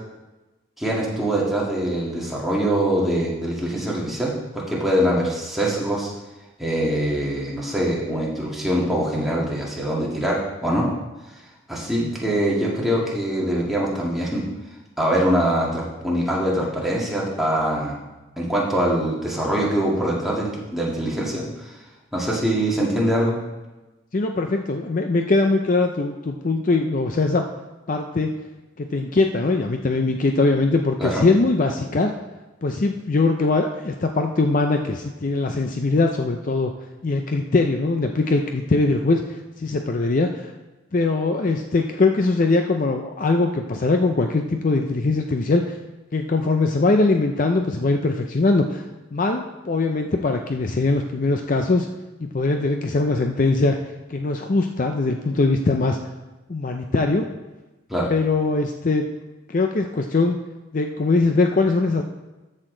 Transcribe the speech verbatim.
quién estuvo detrás del desarrollo de, de la inteligencia artificial, porque pueden haber sesgos, eh, no sé, una instrucción un poco general de hacia dónde tirar o no. Así que yo creo que deberíamos también haber una, un, algo de transparencia a, en cuanto al desarrollo que hubo por detrás de, de la inteligencia. No sé si se entiende algo. Sí, no, perfecto. Me, me queda muy claro tu, tu punto, y, o sea, esa parte que te inquieta, ¿no? Y a mí también me inquieta, obviamente, porque Ajá. si es muy básica, pues sí, yo creo que va esta parte humana que sí tiene la sensibilidad, sobre todo, y el criterio, ¿no? Donde aplica el criterio del juez, sí se perdería. Pero este, creo que eso sería como algo que pasará con cualquier tipo de inteligencia artificial, que conforme se va a ir alimentando, pues se va a ir perfeccionando. Mal, obviamente, para quienes serían los primeros casos y podrían tener que ser una sentencia que no es justa desde el punto de vista más humanitario. Claro. Pero este, creo que es cuestión de, como dices, ver cuáles son esas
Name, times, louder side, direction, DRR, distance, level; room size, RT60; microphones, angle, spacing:
voice 1, 0.8-6.1 6.6-10.9 11.7-14.4 15.0-18.0 18.4-21.7 22.1-23.3 31.0-31.2 57.9-58.1, right 1 dB, ahead, -5 dB, 1.8 m, -23 dB
voice 2, 24.1-27.5 27.9-28.3 28.8-32.1 32.6-36.7 37.0-40.5 40.9-45.8 46.1-48.8 49.1-51.9 52.2-53.8 54.1-56.0 56.5-57.3 58.1-59.1 59.5-60.4 60.7-62.0, left 3 dB, 40° left, 5 dB, 0.5 m, -21 dB
13.5 x 6.5 x 3.8 m, 1.1 s
head